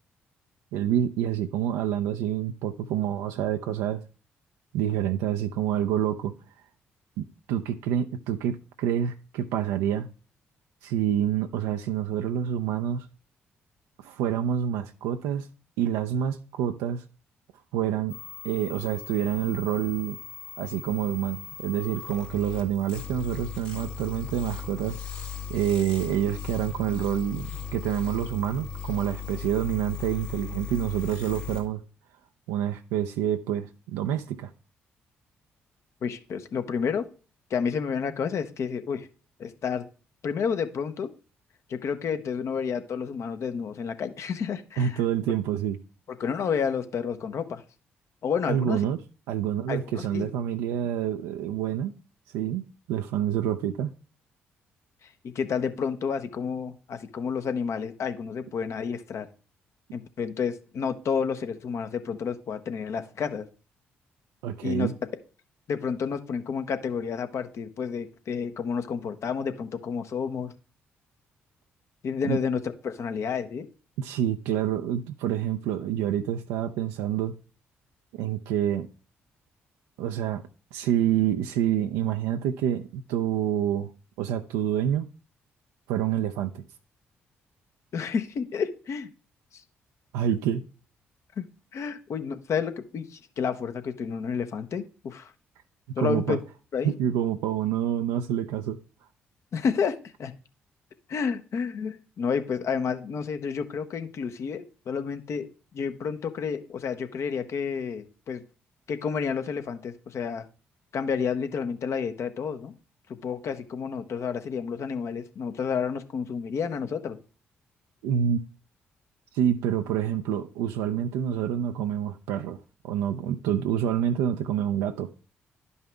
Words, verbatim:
Elvis, y así como hablando así un poco como, o sea, de cosas diferentes, así como algo loco. ¿Tú qué crees, tú qué crees que pasaría si, no- o sea, si nosotros los humanos fuéramos mascotas y las mascotas fueran, eh, o sea, estuvieran en el rol así como de humanos? Es decir, como que los animales que nosotros tenemos actualmente de mascotas, eh, ellos quedaran con el rol que tenemos los humanos, como la especie dominante e inteligente, y nosotros solo fuéramos una especie, pues, doméstica. Uy, pues lo primero que a mí se me viene a la cabeza es que, uy, estar, primero de pronto, yo creo que entonces uno vería a todos los humanos desnudos en la calle. Todo el Por- tiempo, sí. Porque uno no ve a los perros con ropa. O bueno, algunos sí, Algunos, algunos los que algunos son de sí. familia eh, buena, sí, les ponen su ropita. ¿Y qué tal de pronto, así como, así como los animales, algunos se pueden adiestrar? En- Entonces, no todos los seres humanos de pronto los pueda tener en las casas. Ok, Y nos, de pronto nos ponen como en categorías a partir pues de, de cómo nos comportamos, de pronto cómo somos, y de, de nuestras personalidades, ¿sí? sí, claro. Por ejemplo, yo ahorita estaba pensando en que, o sea, si, si, imagínate que tu, o sea, tu dueño fuera un elefante. Ay, ¿qué? Uy, no, ¿sabes lo que? Uy, que la fuerza que tiene un elefante. Uf, solo Como empezó para por ahí. como pa uno no hacerle caso. No, y pues además, no sé, yo yo creo que inclusive solamente yo de pronto creo, o sea, yo creería que, pues, ¿qué comerían los elefantes? O sea, cambiaría literalmente la dieta de todos, ¿no? Supongo que así como nosotros ahora seríamos los animales, nosotros ahora nos consumirían a nosotros. Mm, sí, pero por ejemplo, usualmente nosotros no comemos perros, o no, tú- usualmente no te comes un gato.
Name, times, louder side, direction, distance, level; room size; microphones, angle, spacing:
voice 1, 0.7-4.0 4.7-6.3 7.2-10.1 10.8-13.1 14.0-15.5 15.8-17.0 17.7-18.2 18.4-20.2 20.6-31.8 32.5-34.5 44.8-45.8 48.5-49.0 49.3-51.9 52.3-53.9 64.4-64.9 72.2-72.4 74.0-77.3 78.1-78.9 80.0-80.4 80.7-83.9 84.2-85.1 85.9-86.6 90.1-90.6 96.0-96.4 96.8-98.8 118.0-118.4 119.3-122.6 122.8-125.1, right 10 dB, 80° right, 0.4 m, -27 dB
sound 1, 18.1-31.6, left 6 dB, 80° left, 2.6 m, -38 dB
voice 2, 36.0-37.1 37.5-39.1 39.4-39.8 40.2-41.1 41.7-45.0 46.2-47.6 48.2-48.8 49.7-50.3 55.0-59.3 59.9-63.5 64.6-64.9 65.7-70.5 72.0-73.7 87.9-89.1 89.5-89.6 91.4-91.5 91.7-95.3 96.0-96.4 96.7-96.9 99.5-100.3 101.1-108.4 108.9-110.4 110.9-112.7 113.1-117.2, left 6 dB, 60° left, 0.9 m, -30 dB
11.0 x 5.5 x 3.4 m
hypercardioid pair, 45°, 5 cm